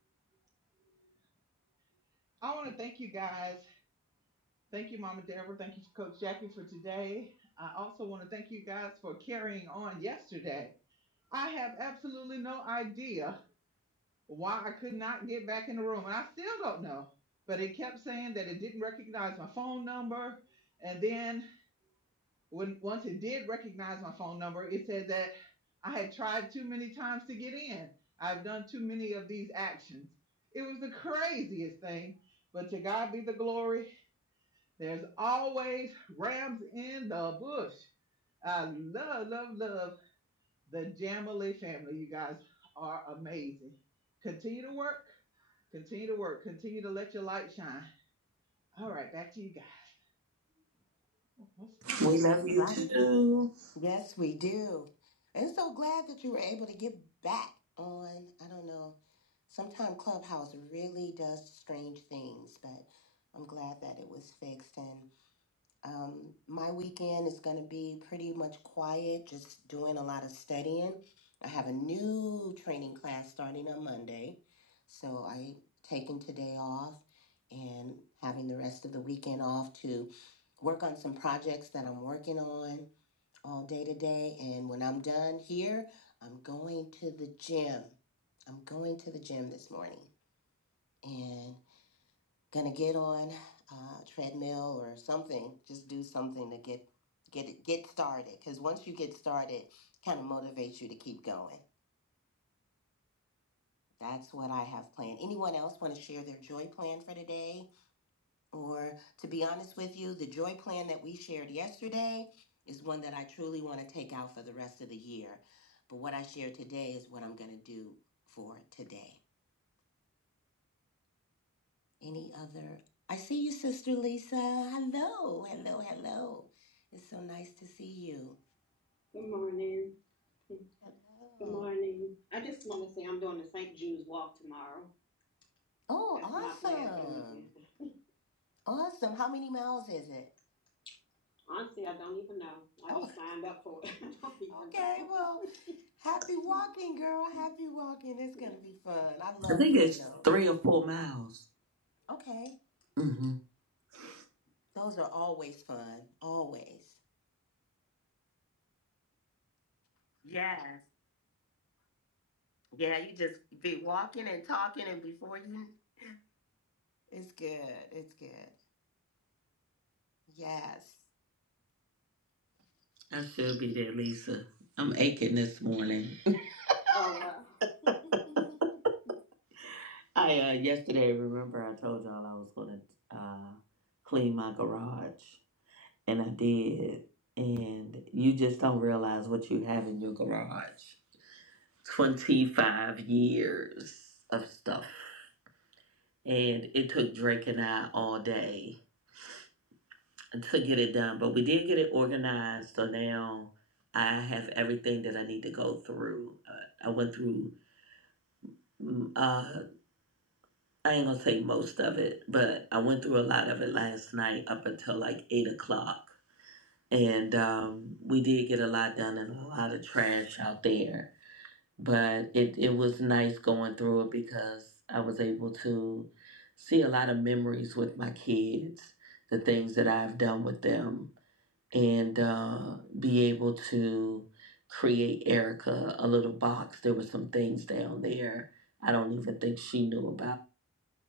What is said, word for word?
I want to thank you guys. Thank you, Mama Deborah. Thank you, Coach Jackie, for today. I also want to thank you guys for carrying on yesterday. I have absolutely no idea why I could not get back in the room, and I still don't know. But it kept saying that it didn't recognize my phone number, and then when once it did recognize my phone number, it said that I had tried too many times to get in. I've done too many of these actions. It was the craziest thing, but to God be the glory. There's always rams in the bush. I love, love, love the Jamily family. You guys are amazing. Continue to work. Continue to work. Continue to let your light shine. All right, back to you guys. We love you too. Yes, we do. And so glad that you were able to get back on. I don't know. Sometimes Clubhouse really does strange things, but I'm glad that it was fixed. And um, my weekend is going to be pretty much quiet, just doing a lot of studying. I have a new training class starting on Monday, so I taking today off and having the rest of the weekend off to work on some projects that I'm working on all day today. And when I'm done here, I'm going to the gym. I'm going to the gym this morning and gonna get on a treadmill or something. Just do something to get get it get started. Because once you get started, kind of motivates you to keep going. That's what I have planned. Anyone else want to share their joy plan for today? Or to be honest with you, the joy plan that we shared yesterday is one that I truly want to take out for the rest of the year. But what I shared today is what I'm going to do for today. Any other? I see you, Sister Lisa. Hello, hello, hello. It's so nice to see you. Good morning. Hello. Good morning. I just want to say I'm doing the Saint Jude's walk tomorrow. Oh, That's awesome. Awesome. How many miles is it? Honestly, I don't even know. I oh. just signed up for it. Okay, know. Well, happy walking, girl. Happy walking. It's going to be fun. I love I think it, it's know. three or four miles. Okay. Mm-hmm. Those are always fun. Always. Yes. Yeah, you just be walking and talking, and before you... It's good. It's good. Yes. I should be there, Lisa. I'm aching this morning. Oh, wow. I uh, yesterday, remember I told y'all I was going to uh, clean my garage, and I did. And you just don't realize what you have in your garage. twenty-five years of stuff. And it took Drake and I all day to get it done. But we did get it organized. So now I have everything that I need to go through. Uh, I went through, uh, I ain't going to say most of it, but I went through a lot of it last night up until like eight o'clock. And um, we did get a lot done and a lot of trash out there. But it, it was nice going through it because I was able to see a lot of memories with my kids, the things that I've done with them, and uh, be able to create Erica a little box. There were some things down there I don't even think she knew about.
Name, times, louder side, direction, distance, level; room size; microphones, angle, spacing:
voice 1, 2.4-3.7 4.7-7.3 7.6-10.7 11.3-13.4 14.3-17.0 17.5-20.3 20.8-21.6 22.5-25.5 25.8-27.9 28.2-30.1 30.5-32.1 32.5-34.0 34.8-37.9 38.4-39.9 40.7-42.5 42.7-43.7 44.2-45.2 45.7-47.9 48.7-49.9 51.4-52.0, right 1 dB, 15° right, 1.4 m, -39 dB
voice 2, 51.8-53.5 149.5-149.9 150.2-151.4 153.0-153.4 153.9-154.2 173.1-174.4 174.8-177.2 177.9-178.0 178.6-178.7 179.6-182.8 183.1-183.6 184.1-185.1 185.8-187.0 187.4-190.9 191.3-191.4 191.8-194.0 194.3-195.3 196.2-198.8 199.1-199.4 200.3-203.5 203.9-207.5 208.8-209.6 210.8-216.0 216.4-216.6 216.9-221.5 221.8-224.6 224.9-231.1 231.7-238.4 238.8-240.4, right 1 dB, 80° right, 1.7 m, -30 dB
voice 3, 53.8-54.9 55.3-57.5 57.8-58.9 59.5-62.8 63.3-65.1 65.8-71.0 71.4-74.3 74.9-76.9 77.5-82.9 83.4-87.9 88.5-90.1 91.0-91.6 92.5-96.8 97.3-101.6 104.0-107.7 108.5-112.3 112.7-118.0 118.3-119.1 122.0-122.8 123.1-126.4 126.9-128.4 130.8-131.7 135.9-137.5 138.7-140.3 142.9-143.2 144.5-145.4 146.0-150.2 152.1-152.6 154.7-156.8 160.3-160.8 162.7-165.7 166.0-166.1 167.1-168.5 170.4-170.9 173.4-173.6, left 3 dB, 75° left, 1.4 m, -38 dB
voice 4, 129.1-129.9 130.5-130.6 131.4-134.9 136.1-137.9 140.9-141.0 141.5-145.0 145.4-145.5 146.5-146.6 147.3-147.4 148.3-148.5 176.9-177.6, left 1 dB, 25° left, 3.0 m, -41 dB
11.0 x 4.3 x 4.5 m
head